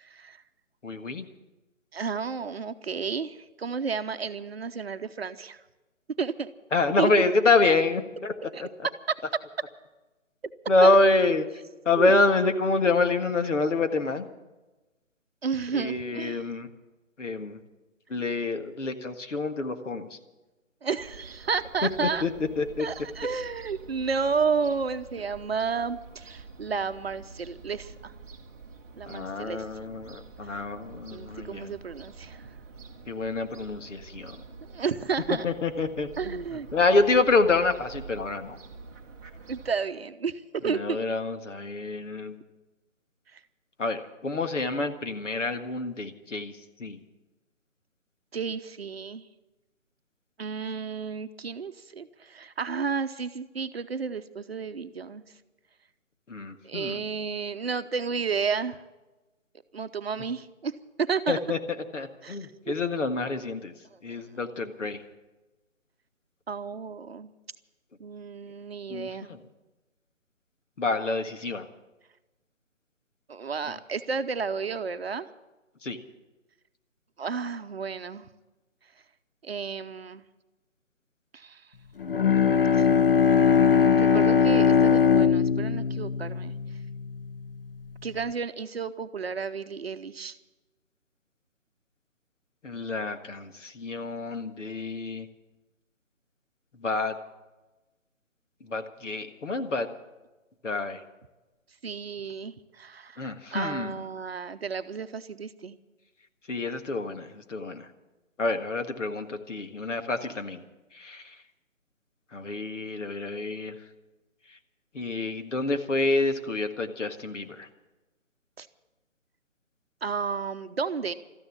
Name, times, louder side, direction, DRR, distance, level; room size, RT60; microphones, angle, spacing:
voice 1, 0.0-0.4 1.9-5.6 6.2-6.5 7.0-7.1 8.5-8.6 10.8-11.0 12.0-12.1 15.4-16.4 20.8-22.2 22.8-28.1 29.0-29.6 31.1-32.5 34.7-35.5 36.2-36.7 39.5-41.0 43.3-43.4 48.3-49.2 50.4-55.2 56.6-58.8 59.7-60.7 61.0-61.4 62.2-62.7 63.9-64.0 66.5-67.3 68.0-69.3 73.3-75.3 77.2-78.3 79.4-80.2 81.3-81.6 83.9-86.5 88.0-90.4 101.8-105.8 118.6-118.7 120.0-121.1, right 5 dB, 50° right, 10 dB, 0.8 m, -32 dB
voice 2, 0.8-1.2 6.7-8.3 8.6-8.7 10.7-11.5 11.8-14.2 15.7-16.7 17.2-17.6 18.1-20.2 21.8-21.9 22.2-22.3 22.6-22.9 29.1-31.7 33.1-34.4 35.4-36.4 36.7-38.6 40.6-42.3 43.8-46.5 46.8-47.0 56.3-57.0 61.3-61.6 61.9-63.7 64.0-65.0 68.9-69.4 70.8-71.7 75.8-76.0 92.6-95.3 96.8-97.2 98.6-99.9 100.6-101.0 103.2-104.0 106.5-107.9 108.4-110.6 110.9-111.4 112.3-113.8 114.9-117.7, left 3 dB, 65° left, 7 dB, 1.8 m, -27 dB
Fowl / Gull seagull, 21.0-39.7, right 4 dB, 15° right, 0.9 m, -47 dB
Bowed string instrument, 82.0-87.4, left 7 dB, 45° left, 0.5 m, -21 dB
14.0 x 10.5 x 9.9 m, 1.1 s
figure-of-eight pair, 155°, 39 cm